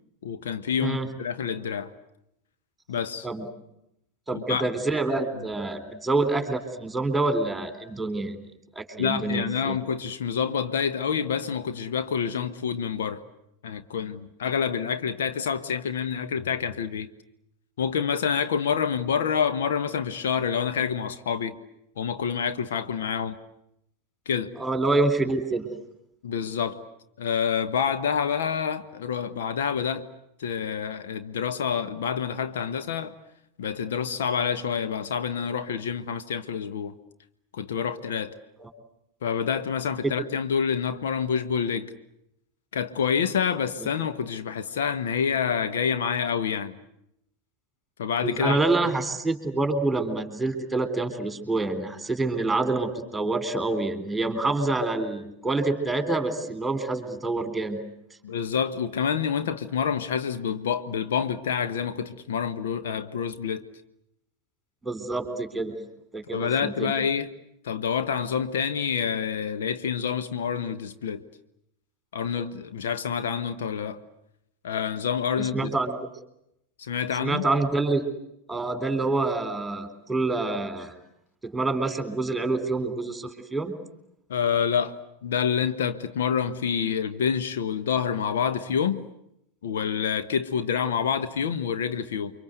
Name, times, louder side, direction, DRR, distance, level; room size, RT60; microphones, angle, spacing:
voice 1, 0.2-1.9 2.9-3.3 4.3-4.7 9.0-13.2 13.6-17.1 17.8-21.5 22.0-23.4 24.3-24.5 26.2-26.8 27.2-30.0 30.4-33.1 33.6-36.9 37.5-38.4 39.2-41.9 42.7-46.8 48.0-48.6 58.2-63.6 66.3-67.3 67.6-71.2 72.1-74.0 74.6-75.7 76.8-77.5 84.3-84.9 85.2-89.1 89.6-92.3, left 7 dB, 60° left, 10 dB, 1.1 m, -27 dB
voice 2, 4.3-8.4 8.7-9.8 24.6-25.7 38.6-38.7 43.8-43.9 48.2-57.8 64.8-65.8 66.1-66.9 75.4-76.0 77.2-78.0 78.5-81.0 81.4-83.8, right 2 dB, 5° right, 8 dB, 3.8 m, -27 dB
29.5 x 24.5 x 8.1 m, 0.81 s
figure-of-eight pair, 90°, 0 cm